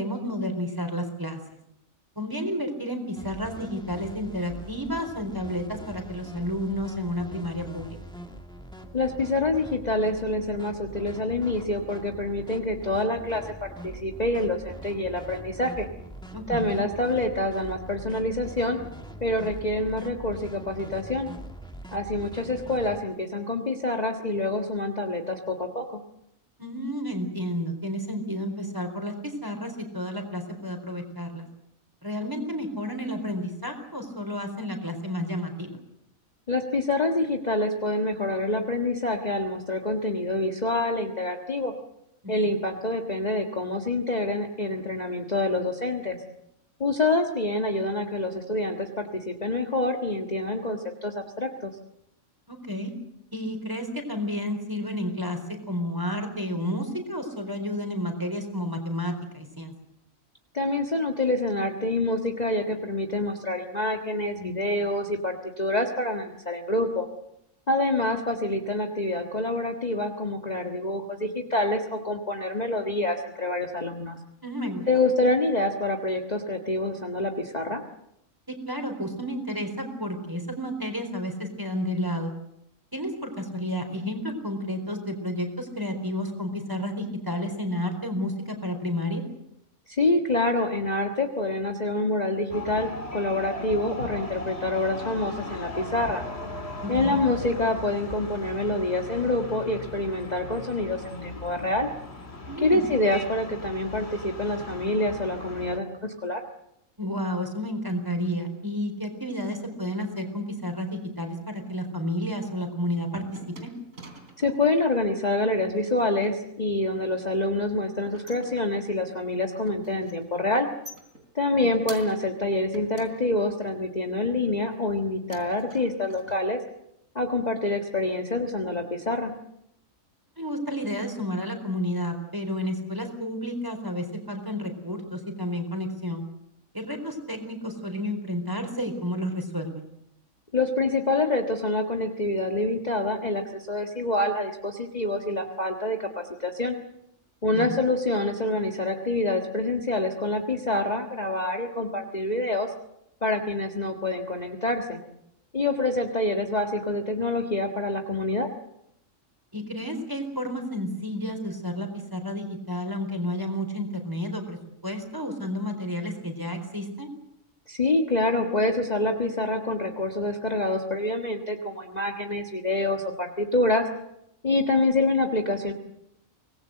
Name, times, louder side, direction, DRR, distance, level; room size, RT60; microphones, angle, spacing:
voice 1, 0.0-1.4 2.2-7.9 16.3-16.7 26.6-31.5 32.0-35.8 42.2-42.3 52.5-52.9 53.3-59.7 74.4-74.8 78.5-82.3 82.9-89.2 96.8-97.2 102.5-102.8 107.0-113.2 113.6-113.7 121.6-121.8 130.4-136.2 136.7-139.9 147.5-147.7 159.5-164.6 164.8-167.1, equal, 15° right, 5 dB, 4.2 m, -31 dB
sound 1, 3.2-23.0, equal, 5° left, 2.0 m, -43 dB
voice 2, 8.9-15.9 16.5-18.8 19.2-21.3 21.9-25.8 36.5-41.7 42.3-46.2 46.8-51.7 60.5-67.1 67.7-74.2 74.9-77.8 89.9-96.2 96.9-101.9 102.6-106.4 114.4-120.7 121.3-126.6 127.1-129.3 140.5-146.8 147.4-152.7 153.2-155.0 155.5-158.5 167.7-173.9 174.4-175.7, left 2 dB, 30° left, 3 dB, 1.7 m, -26 dB
sound 2, 92.5-105.8, left 2 dB, 50° left, 2.7 m, -38 dB
sound 3, 112.5-114.8 115.8-116.4 117.7-119.1 119.4-120.3 120.6-122.4 122.7-123.9 124.4-125.0 125.3-126.4, right 2 dB, 90° right, 3.9 m, -47 dB
24.5 x 20.0 x 7.8 m, 0.79 s
omnidirectional pair, 1.4 m